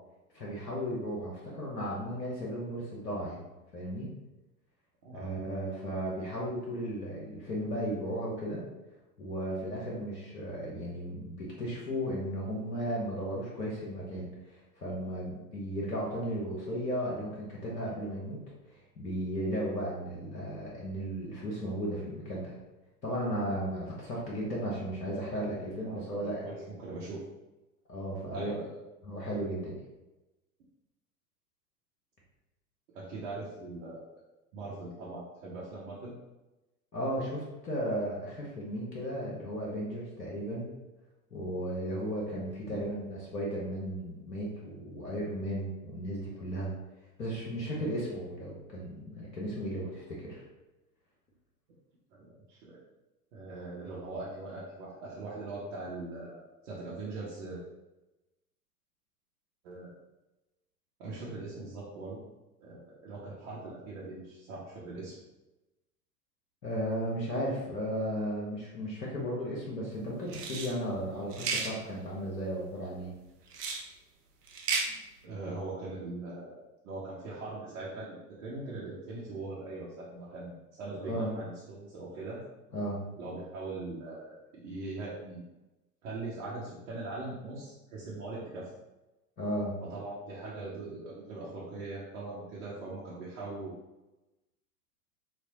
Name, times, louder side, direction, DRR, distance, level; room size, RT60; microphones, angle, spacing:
voice 1, 0.3-3.4 3.7-4.1 5.1-8.6 9.2-14.3 14.8-18.4 19.0-22.6 23.0-26.7 27.9-28.6 29.0-29.8 36.9-40.7 41.3-46.7 47.2-50.4 66.6-73.1 81.0-81.3 82.7-83.0 89.4-89.8, equal, 80° left, -5 dB, 1.0 m, -35 dB
voice 2, 5.0-5.3 25.8-27.2 28.3-28.7 32.9-34.0 34.5-36.1 42.6-42.8 47.7-47.8 52.1-52.8 53.3-57.6 59.6-59.9 61.0-62.2 62.6-65.1 74.9-75.0 75.2-82.4 83.2-85.4 86.0-88.7 89.8-93.8, right 2 dB, 50° right, -7 dB, 1.0 m, -41 dB
sound 1, 70.3-70.7 71.3-71.7 73.5-73.8 74.5-74.9, right 4 dB, 70° right, 0.7 m, -32 dB
4.3 x 2.1 x 2.8 m, 1.0 s
figure-of-eight pair, 95°, 48 cm